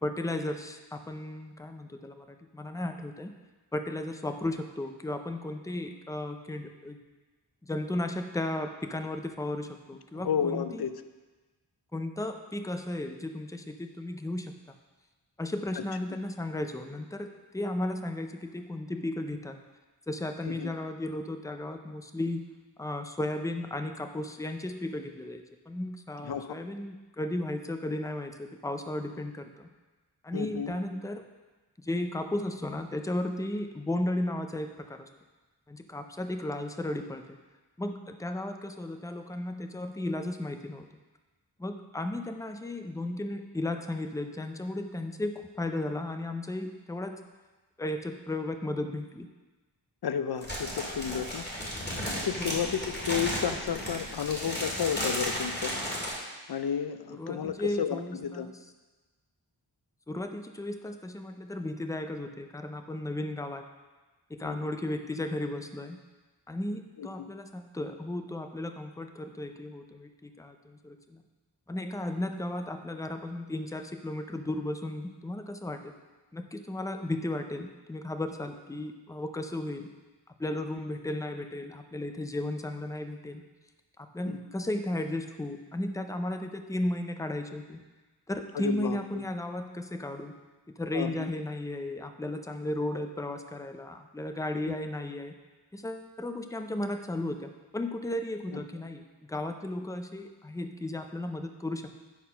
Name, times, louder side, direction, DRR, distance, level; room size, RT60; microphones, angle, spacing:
voice 1, 0.0-3.3 3.7-7.0 7.6-10.8 11.9-14.8 15.4-17.3 17.5-19.6 20.1-22.4 22.8-29.7 30.2-31.2 31.8-35.1 35.7-37.4 37.8-40.9 41.6-47.2 47.8-49.3 52.4-52.5 57.1-58.6 60.1-63.6 64.3-66.0 66.5-71.2 71.7-75.9 76.3-79.9 80.4-83.4 84.1-87.8 88.3-90.3 90.7-95.3 95.7-101.9, left 1 dB, 10° left, 6 dB, 0.6 m, -35 dB
voice 2, 10.1-11.0 15.8-15.9 20.4-20.7 26.2-26.5 30.3-30.8 50.0-51.5 52.2-55.8 56.5-58.5 64.4-64.7 67.0-67.3 84.3-84.4 88.5-89.2 90.9-91.3 98.5-98.6, left 8 dB, 65° left, 11 dB, 0.5 m, -32 dB
sound 1, 50.4-56.1, equal, 25° left, 2.3 m, -34 dB
9.4 x 4.2 x 5.6 m, 1.2 s
wide cardioid pair, 80°, 41 cm